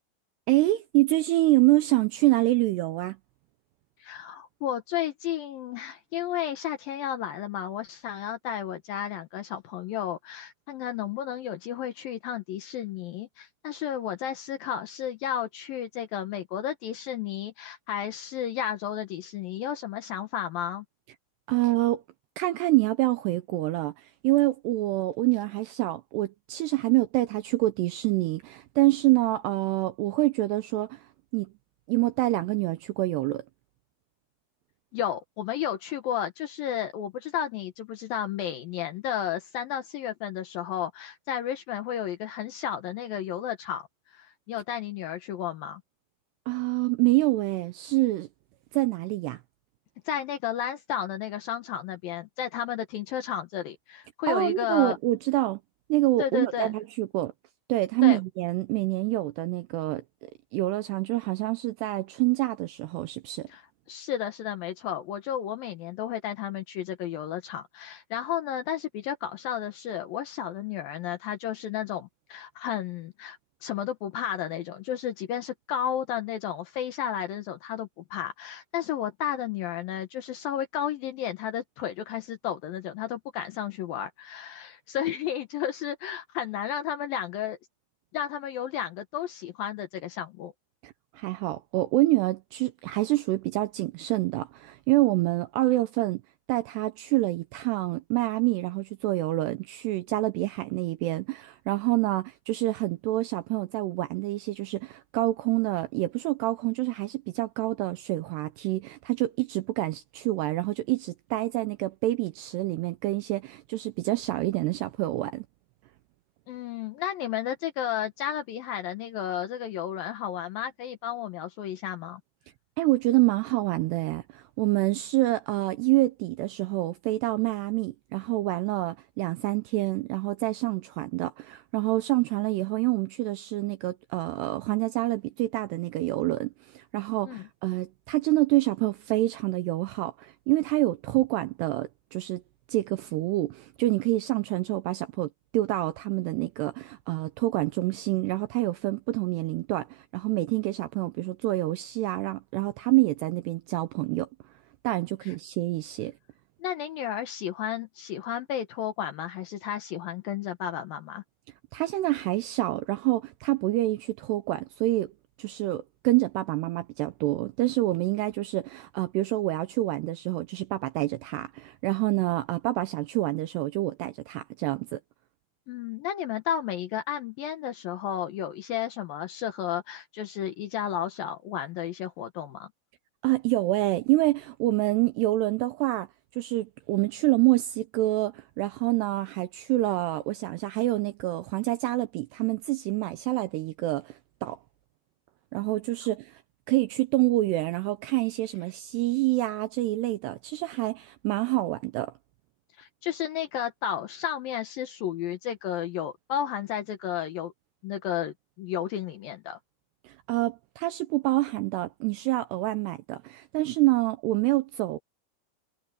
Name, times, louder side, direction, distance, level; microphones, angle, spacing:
voice 1, 0.5-3.2 21.5-22.0 22.4-31.0 31.3-31.5 31.9-33.4 46.5-48.3 48.7-49.4 54.3-55.6 55.9-57.3 57.7-60.0 60.5-63.5 90.8-96.2 96.5-115.5 122.8-142.4 142.7-154.3 154.8-156.1 161.7-165.1 165.4-175.0 183.2-186.1 186.4-194.6 195.5-196.4 196.7-202.1 210.0-215.0, right 18 dB, 90° right, 2.4 m, -26 dB
voice 2, 4.0-20.9 34.9-43.9 44.1-45.8 50.1-55.0 56.2-56.7 58.0-58.2 63.5-87.6 88.1-90.5 116.5-122.2 137.2-137.5 155.2-155.3 156.6-161.2 175.7-182.7 202.8-207.5 207.8-209.6, left 10 dB, 75° left, 2.1 m, -32 dB
omnidirectional pair, 5.7 m